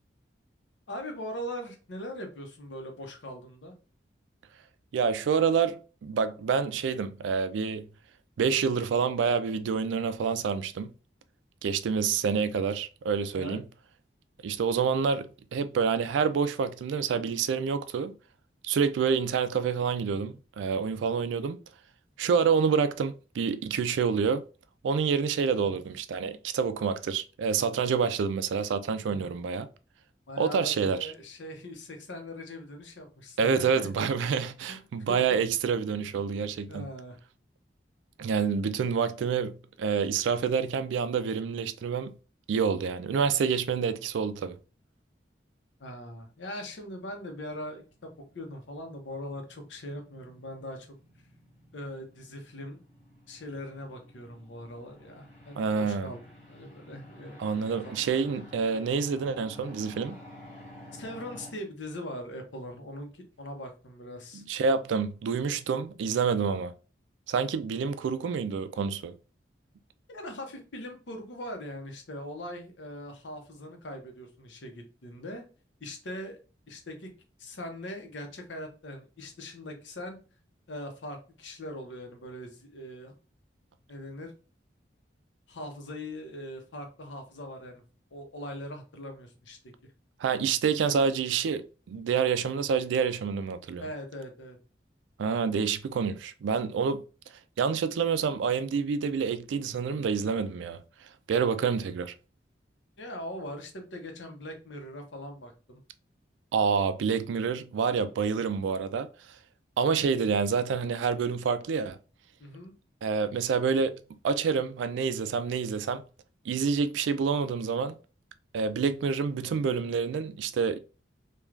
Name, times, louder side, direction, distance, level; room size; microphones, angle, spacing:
voice 1, 0.9-3.7 13.3-13.6 30.3-34.1 34.7-35.3 36.7-37.2 45.8-50.9 51.7-52.8 53.3-56.2 56.5-57.4 57.8-58.0 60.9-64.4 70.1-75.4 75.8-76.4 76.7-77.1 77.4-80.2 80.7-83.1 83.9-84.3 85.5-87.8 88.1-89.6 93.8-94.6 103.0-105.8 112.4-112.7, left 1 dB, 85° left, 0.7 m, -41 dB
voice 2, 4.9-7.9 8.4-10.9 11.6-13.6 14.4-18.1 18.6-21.6 22.2-24.4 24.8-29.7 30.4-31.1 33.4-36.9 38.2-42.1 42.5-44.6 55.6-56.1 57.4-60.2 64.3-66.7 67.3-69.1 90.2-93.8 95.2-97.0 97.6-100.8 101.3-102.1 106.5-109.1 109.8-112.0 113.0-113.9 114.2-116.0 116.5-118.0 118.5-120.8, right 6 dB, 85° right, 0.3 m, -27 dB
sound 1, 46.9-61.5, left 1 dB, 30° left, 1.2 m, -51 dB
3.2 x 2.3 x 2.4 m
head